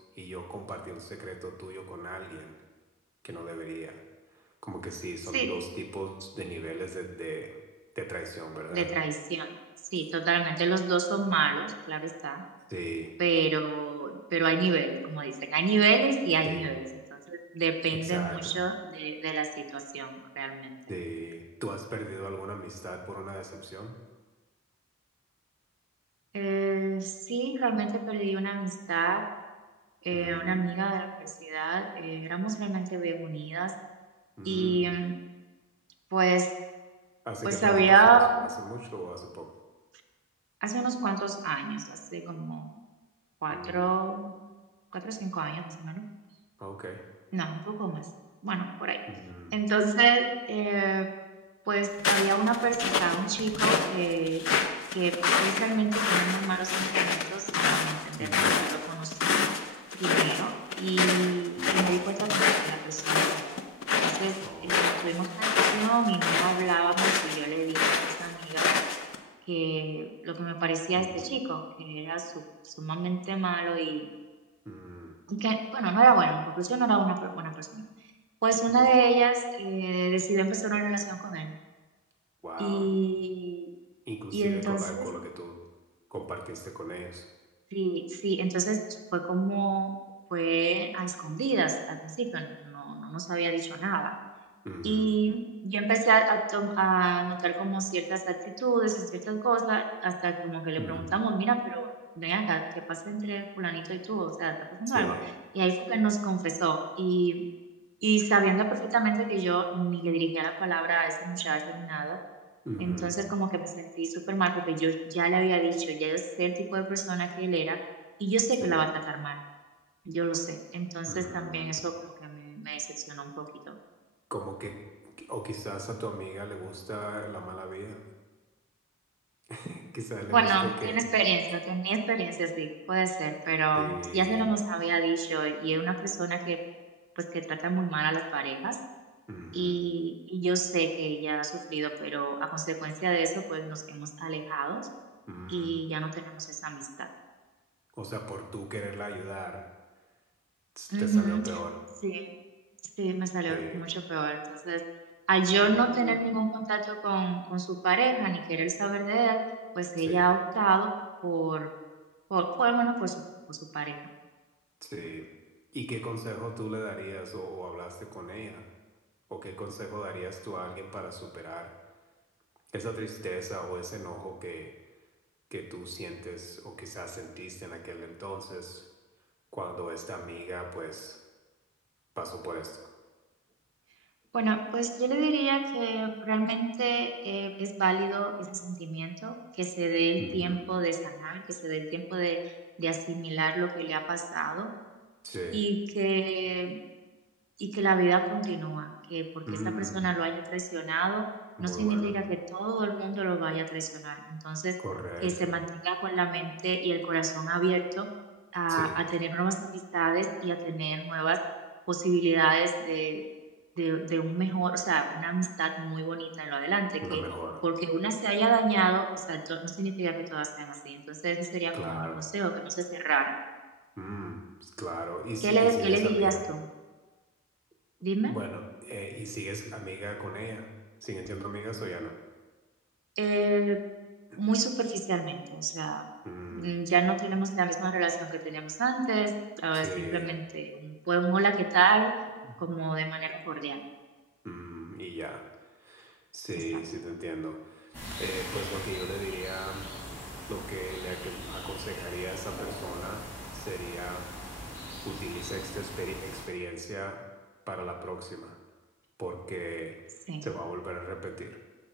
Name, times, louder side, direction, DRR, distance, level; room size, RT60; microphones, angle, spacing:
voice 1, 0.0-2.6 3.2-4.0 4.3-7.6 8.0-8.9 9.9-10.1 12.7-13.1 16.4-16.7 17.9-18.6 20.9-24.0 30.1-30.7 34.4-34.9 37.2-38.2 38.6-39.5 43.5-43.9 46.6-47.0 49.1-49.5 58.2-58.7 61.6-62.0 64.4-65.1 71.0-71.4 74.7-75.2 78.7-78.9 82.4-83.0 84.1-85.6 86.1-87.3 94.6-95.1 100.8-101.2 104.9-105.3 112.6-113.2 118.7-118.8 121.1-121.8 124.3-124.8 125.2-128.0 129.5-131.0 133.7-134.4 139.3-139.8 145.3-146.0 148.0-149.7 150.8-151.8 153.5-153.9 155.6-156.2 160.0-160.3 164.8-165.3 165.7-168.7 169.3-171.7 172.7-174.7 175.5-178.9 179.5-181.2 182.2-182.9 190.2-190.6 195.2-195.6 199.5-200.0 201.6-202.2 204.8-205.5 208.7-209.0 217.0-217.6 221.7-222.3 224.0-226.4 228.2-230.7 231.0-232.2 234.3-234.5 236.2-236.7 239.7-240.3 242.4-242.6 244.4-249.9 250.5-253.3 253.5-254.3 254.6-257.3 257.7-258.6 259.2-261.6, right 2 dB, 15° right, 2 dB, 0.5 m, -39 dB
voice 2, 8.7-9.5 9.9-12.4 13.2-20.8 26.3-29.2 30.0-33.7 34.4-35.1 36.1-36.5 37.4-38.3 40.6-42.7 43.4-44.3 44.9-46.0 47.3-48.0 48.4-49.0 49.5-51.1 51.7-54.4 54.9-58.3 58.6-59.4 60.0-60.5 60.8-63.6 64.0-64.3 64.6-68.7 69.5-72.3 72.6-74.1 75.3-77.9 78.4-81.5 82.6-83.7 84.3-85.1 87.7-88.8 89.1-89.9 90.3-94.1 94.8-101.9 102.2-102.6 102.9-104.5 104.8-105.2 105.5-107.4 108.0-112.2 112.8-117.8 118.2-119.4 120.1-123.7 130.3-136.6 137.2-138.8 139.5-144.9 145.5-147.1 150.9-151.4 152.0-152.3 153.0-154.8 155.3-159.4 159.8-160.9 161.2-161.7 162.3-163.1 163.5-164.0 184.3-192.4 192.8-194.7 195.5-196.8 197.6-199.4 199.8-201.3 201.6-204.8 205.2-208.1 208.5-211.4 211.9-213.2 213.8-217.2 217.6-223.3 225.4-226.6 228.0-228.3 233.2-233.8 234.4-236.1 236.5-239.3 239.6-242.1 242.6-243.8 260.3-260.5, right 5 dB, 75° right, 8 dB, 0.4 m, -28 dB
sound 1, 52.0-53.9 54.3-59.6 59.9-60.4 60.7-67.4 67.7-69.2, left 5 dB, 85° left, 0.5 m, -26 dB
sound 2, 247.9-256.5, equal, 10° left, 1.5 m, -41 dB
5.7 x 3.5 x 5.9 m, 1.3 s
head